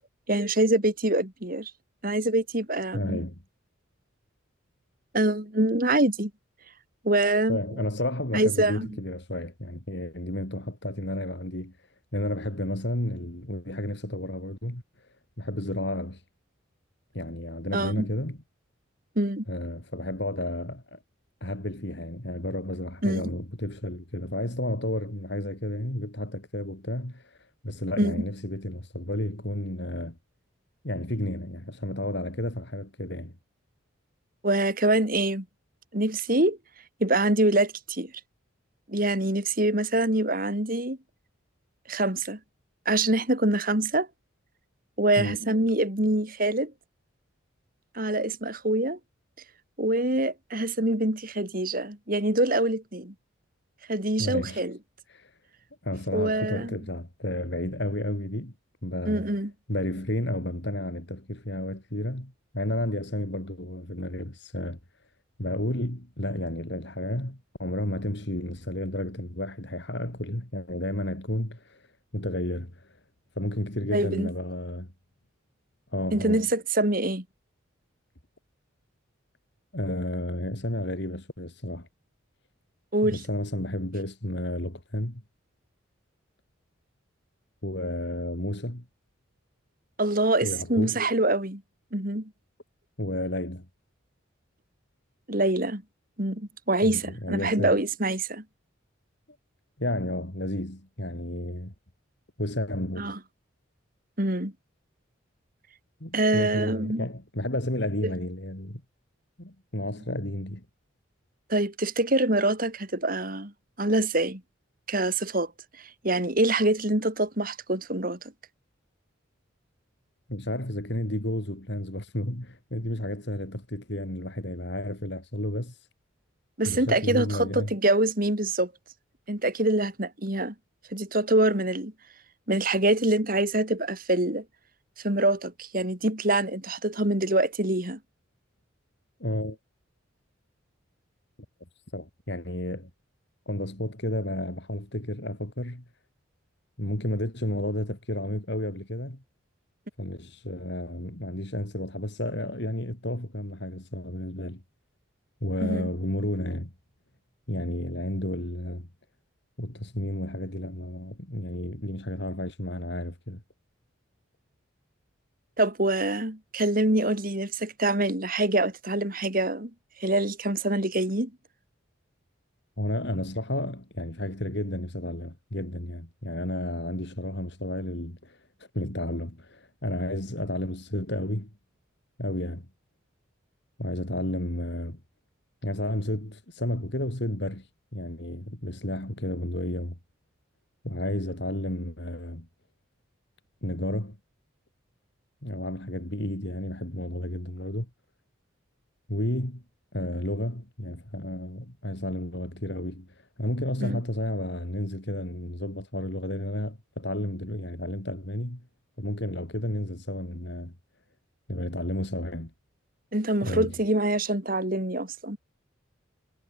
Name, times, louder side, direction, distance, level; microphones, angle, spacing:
voice 1, 0.3-1.7 2.0-3.2 5.1-6.3 7.0-7.6 8.3-8.9 17.7-18.1 19.2-19.4 23.0-23.2 28.0-28.1 34.4-35.4 35.9-36.6 37.0-38.1 38.9-41.0 41.9-42.4 42.9-44.1 45.0-46.7 47.9-49.0 49.8-53.1 53.9-54.7 56.1-56.8 59.1-59.5 73.9-74.3 76.1-77.2 82.9-83.2 90.0-91.6 91.9-92.3 95.3-95.8 96.2-98.4 103.0-103.2 104.2-104.5 106.1-107.1 111.5-113.5 113.8-114.4 114.9-115.5 115.8-118.2 126.6-128.7 129.3-130.5 130.9-131.9 132.5-134.4 135.0-138.0 155.6-155.9 165.6-169.7 170.0-171.3 203.8-204.0 213.1-215.4, right 1 dB, 45° right, 4.0 m, -25 dB
voice 2, 2.9-3.4 7.5-11.7 12.1-15.1 15.4-16.2 17.1-18.4 19.5-21.0 21.4-27.4 27.6-30.2 30.8-33.3 45.2-45.4 54.2-54.6 55.1-55.4 55.8-58.5 58.8-59.3 59.7-64.8 65.4-71.9 72.1-73.0 73.4-74.9 75.9-76.5 79.7-81.9 83.0-85.2 87.6-88.9 90.4-91.0 93.0-93.7 96.8-97.8 99.8-101.7 102.4-103.2 106.0-108.8 109.4-110.7 120.3-125.8 126.7-127.7 139.2-139.6 141.9-142.9 143.5-145.8 146.8-149.2 150.0-154.6 155.4-156.7 157.5-158.9 159.6-163.4 172.8-181.5 182.2-182.7 183.8-185.0 185.6-190.0 190.8-192.5 193.6-194.2 195.4-197.9 199.1-199.6 199.9-208.6 209.0-210.7 211.5-212.5 213.4-213.7, left 1 dB, 55° left, 3.6 m, -32 dB
head